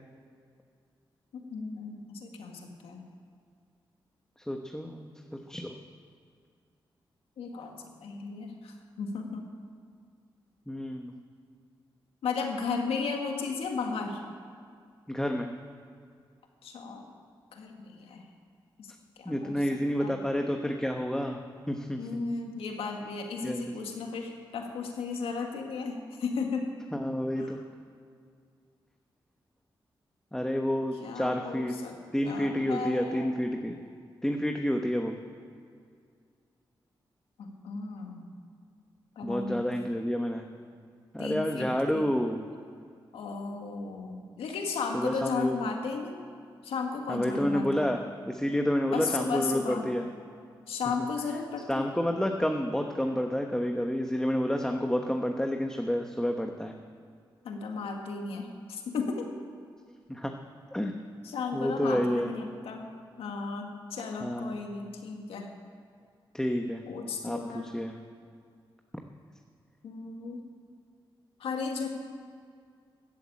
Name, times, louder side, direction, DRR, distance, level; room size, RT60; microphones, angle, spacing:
voice 1, 1.3-3.0 7.4-9.5 12.2-14.2 16.6-17.0 17.5-18.3 18.8-20.2 22.0-26.7 27.4-27.6 31.0-32.0 32.2-33.3 37.4-38.3 39.2-39.6 41.2-42.1 43.1-46.2 46.6-47.9 48.9-49.9 50.7-51.9 53.0-53.1 57.4-59.3 60.8-60.9 61.2-62.9 63.2-65.5 66.9-67.7 69.8-70.5 71.4-71.9, left 4 dB, 90° left, 2 dB, 1.9 m, -35 dB
voice 2, 4.5-5.1 5.5-5.8 10.7-11.1 15.1-15.5 19.2-21.4 21.7-22.2 23.4-23.6 26.9-27.6 30.3-31.8 32.1-33.8 34.2-35.2 39.2-40.4 41.1-42.4 44.9-45.6 47.1-48.0 48.3-50.0 51.7-56.7 60.1-60.3 60.7-60.9 61.5-62.3 64.2-64.6 66.3-66.8 67.2-67.9, equal, 5° left, 3 dB, 1.3 m, -29 dB
14.0 x 8.4 x 8.6 m, 2.2 s
cardioid pair, 50°, 9 cm